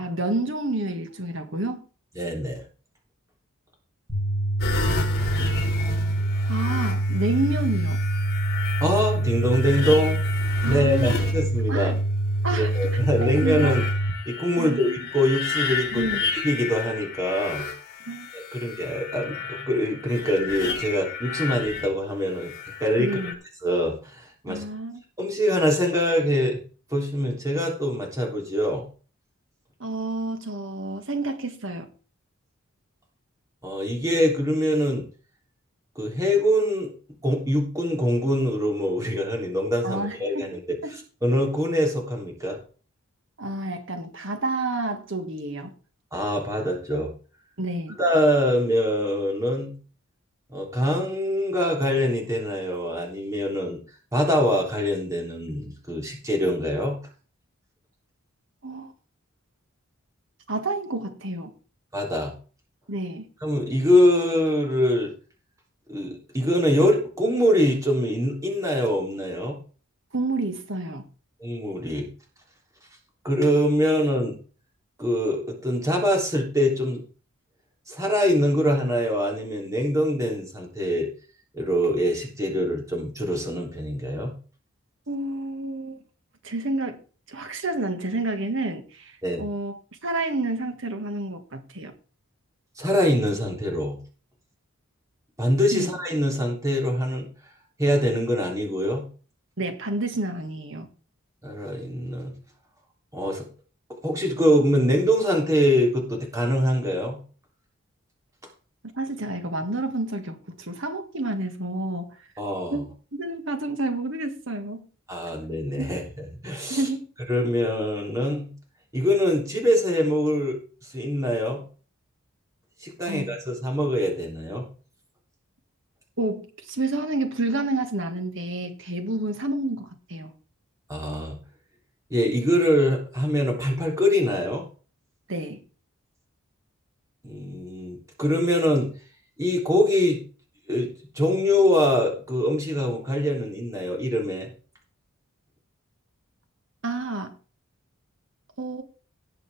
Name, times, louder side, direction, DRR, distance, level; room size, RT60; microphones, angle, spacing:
voice 1, 0.0-1.8 6.5-8.0 10.6-11.2 11.7-12.0 12.4-12.7 13.2-13.8 14.6-15.0 15.9-16.3 18.1-18.3 19.1-19.3 23.0-23.3 24.5-25.0 29.8-31.9 39.8-40.4 40.8-41.0 43.4-45.7 47.6-48.0 58.6-58.9 60.5-61.5 62.9-63.3 70.1-71.1 85.1-86.0 86.4-87.0 87.3-89.1 89.4-92.0 95.7-95.9 99.6-100.9 108.8-112.1 112.7-112.8 113.2-114.9 115.8-115.9 116.7-117.0 123.0-123.3 126.2-130.3 135.3-135.6 146.8-147.3 148.6-148.8, right 2 dB, 60° right, 6 dB, 1.9 m, -29 dB
voice 2, 2.2-2.7 8.8-10.2 10.6-12.0 12.5-13.8 14.3-16.0 16.4-17.7 18.3-22.5 22.8-23.3 23.6-24.6 25.2-26.6 26.9-28.9 33.6-35.0 36.0-36.9 37.2-42.6 46.1-47.1 48.0-49.8 50.5-53.8 54.1-57.0 61.9-62.3 63.4-65.1 65.9-69.6 71.4-72.1 73.2-74.4 75.0-77.0 77.9-81.1 81.5-84.4 89.2-89.4 92.8-94.0 95.4-97.3 97.8-99.1 101.4-102.3 103.1-103.5 104.0-107.2 112.4-112.9 115.1-116.8 117.3-118.5 118.9-121.6 122.8-124.7 130.9-131.4 132.1-134.6 137.2-138.9 139.4-140.2 140.7-144.5, equal, 15° right, 0 dB, 3.4 m, -24 dB
sound 1, 4.1-14.1, right 1 dB, ahead, 3.3 m, -25 dB
sound 2, 4.6-12.0 12.5-21.9 22.4-23.3, left 5 dB, 50° left, 2.8 m, -32 dB
18.0 x 7.0 x 3.6 m, 0.38 s
head